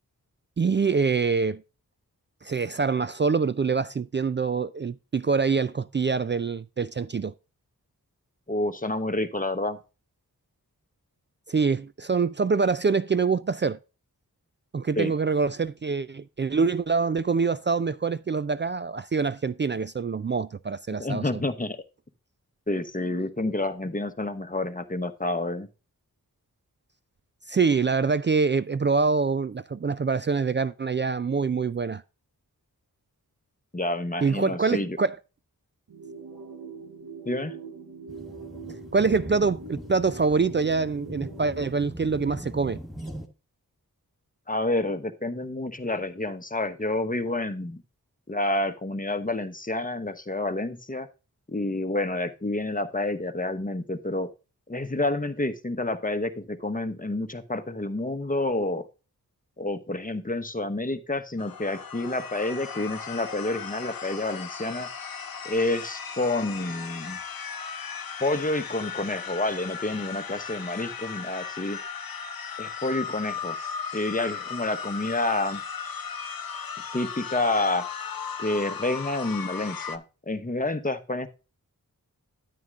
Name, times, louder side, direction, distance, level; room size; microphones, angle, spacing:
voice 1, 0.6-1.6 2.4-7.3 11.5-13.8 14.7-21.2 27.5-32.0 34.2-35.2 38.9-42.8, right 5 dB, 30° right, 0.4 m, -25 dB
voice 2, 8.5-9.8 15.0-15.1 21.0-21.8 22.7-25.7 33.7-35.0 37.2-37.5 44.5-47.8 48.3-51.1 51.5-54.3 54.7-58.8 59.6-64.9 65.4-67.2 68.2-71.8 72.6-73.5 73.9-75.6 76.9-77.8 78.4-81.3, left 2 dB, 20° left, 1.0 m, -29 dB
sound 1, 35.9-41.9, right 3 dB, 85° right, 1.2 m, -42 dB
sound 2, 38.1-43.3, equal, ahead, 1.8 m, -40 dB
sound 3, 61.4-80.0, left 6 dB, 70° left, 0.8 m, -36 dB
9.5 x 8.7 x 2.4 m
cardioid pair, 45°, 37 cm